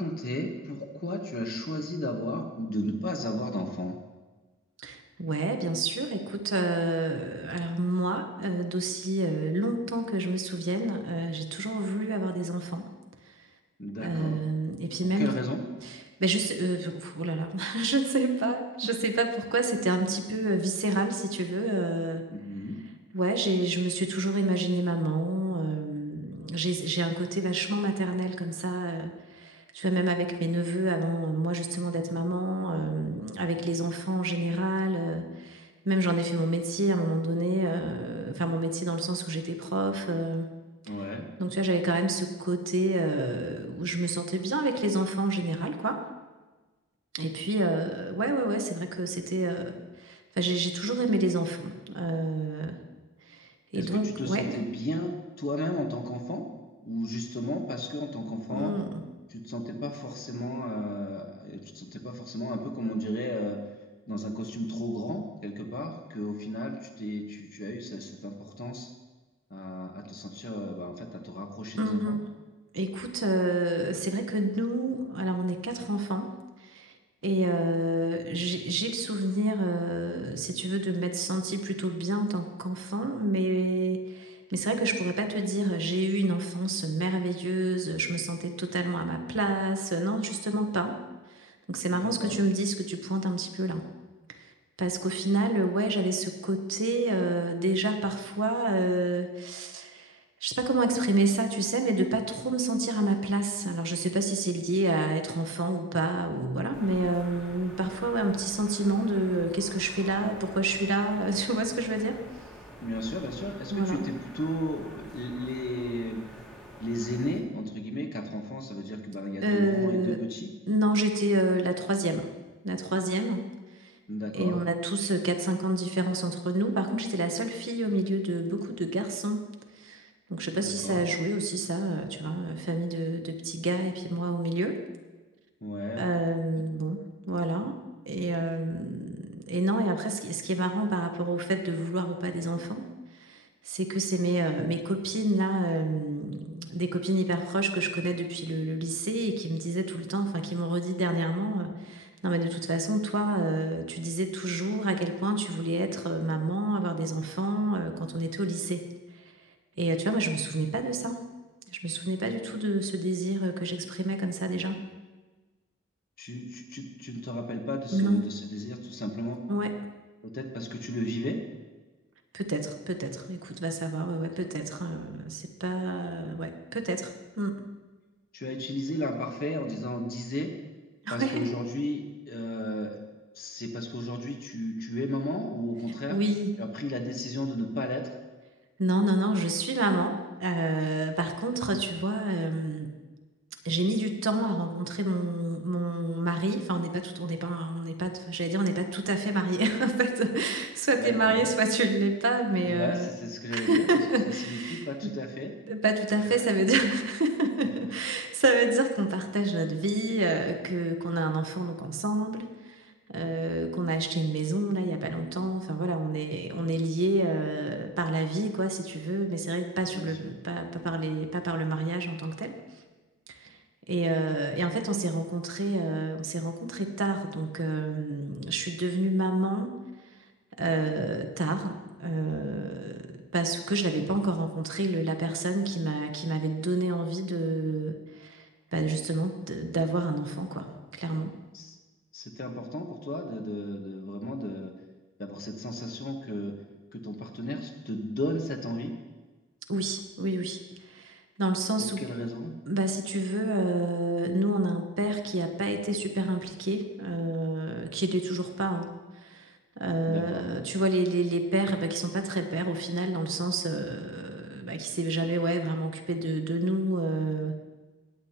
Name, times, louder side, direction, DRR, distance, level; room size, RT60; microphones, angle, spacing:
voice 1, 0.0-4.0 13.8-14.4 15.0-15.6 22.3-22.8 40.9-41.3 53.7-55.1 55.4-56.4 56.8-58.7 59.3-63.6 64.1-68.9 69.5-72.2 91.9-92.4 112.8-116.2 116.8-120.5 124.1-124.6 130.5-131.0 135.6-136.0 166.2-169.4 170.2-171.4 178.3-180.5 181.1-183.0 183.4-186.2 186.6-188.2 201.0-201.5 202.6-203.9 204.4-205.5 219.9-220.3 241.5-241.8 242.1-244.7 245.2-246.5 246.9-248.9 251.8-252.5 260.1-260.4, left 1 dB, 45° left, 4 dB, 1.2 m, -34 dB
voice 2, 4.8-12.9 14.0-15.4 16.2-22.2 23.1-40.5 41.4-46.0 47.1-52.8 53.3-54.5 58.5-58.9 71.8-72.2 72.7-76.3 76.7-76.9 77.2-91.0 91.4-93.8 94.8-100.1 100.4-112.2 113.7-114.0 119.4-120.2 120.7-122.3 122.6-123.4 124.3-129.5 129.8-130.0 130.3-134.8 136.0-137.8 138.1-142.9 143.2-158.8 159.8-161.2 161.7-164.8 167.9-168.3 169.5-169.8 172.3-177.1 177.4-177.6 181.0-181.5 186.1-186.5 188.8-192.9 193.6-203.1 203.5-205.1 205.7-212.8 213.1-222.6 223.4-223.5 223.9-229.7 230.6-233.1 233.3-238.4 238.7-240.7 241.0-241.4 249.7-250.6 250.9-252.1 252.7-258.9 259.3-259.5 259.8-267.5, right 2 dB, 85° right, 5 dB, 1.1 m, -28 dB
sound 1, 106.7-117.4, equal, 5° left, 1.5 m, -47 dB
18.0 x 8.4 x 2.9 m, 1.2 s
head